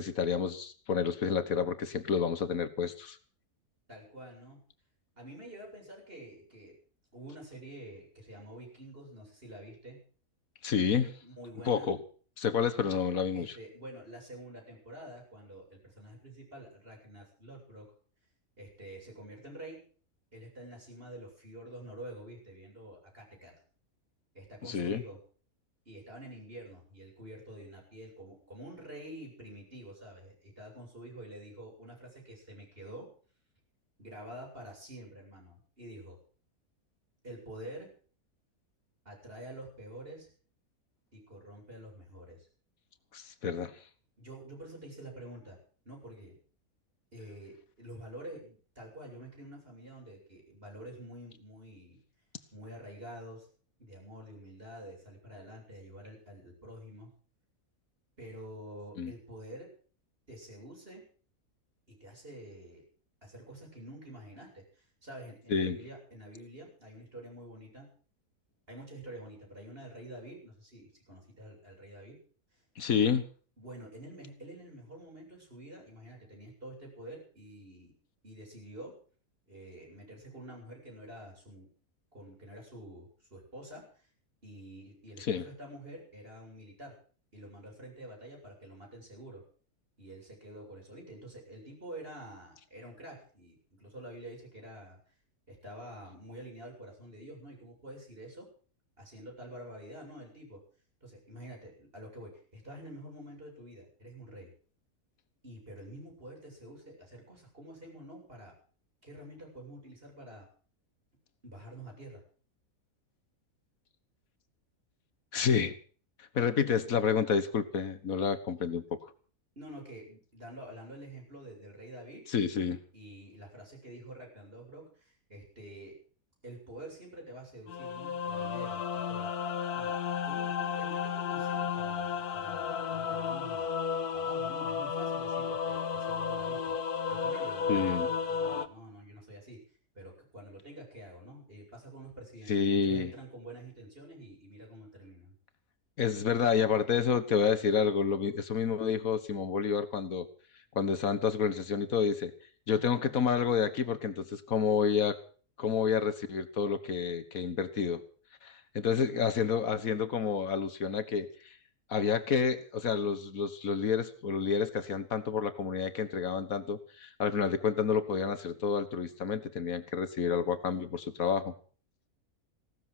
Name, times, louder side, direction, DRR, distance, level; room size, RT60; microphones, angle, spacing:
voice 1, 0.0-3.2 10.6-11.1 11.7-12.0 12.4-13.6 24.6-25.0 43.1-43.7 59.0-59.1 65.5-65.8 72.8-73.3 85.2-85.4 115.3-115.7 116.4-119.0 122.3-122.8 137.7-138.1 142.5-143.1 146.0-150.3 150.8-152.3 152.7-155.2 155.6-158.0 158.4-161.3 161.9-171.5, left 6 dB, 65° left, 11 dB, 1.8 m, -29 dB
voice 2, 3.9-4.6 5.2-6.7 7.1-10.0 11.2-11.9 13.3-17.9 18.6-19.8 20.3-23.5 24.3-25.2 25.9-33.1 34.0-36.2 37.2-37.9 39.0-40.3 41.1-42.5 44.2-45.6 45.8-46.4 47.1-52.0 52.5-53.5 53.8-57.1 58.2-59.7 60.3-61.0 61.9-62.8 63.2-67.9 68.7-72.2 72.5-72.6 73.6-77.9 78.2-78.9 79.5-81.7 82.1-84.1 84.4-86.9 87.3-89.4 90.0-95.0 95.5-98.5 99.0-100.6 101.0-104.5 105.4-108.5 109.0-110.5 111.4-112.2 119.6-125.9 126.4-129.9 130.2-139.6 139.9-145.3, right 1 dB, 40° right, 0 dB, 7.8 m, -48 dB
sound 1, 127.7-138.7, left 7 dB, 85° left, 1.7 m, -33 dB
17.5 x 13.0 x 6.2 m, 0.43 s
omnidirectional pair, 1.6 m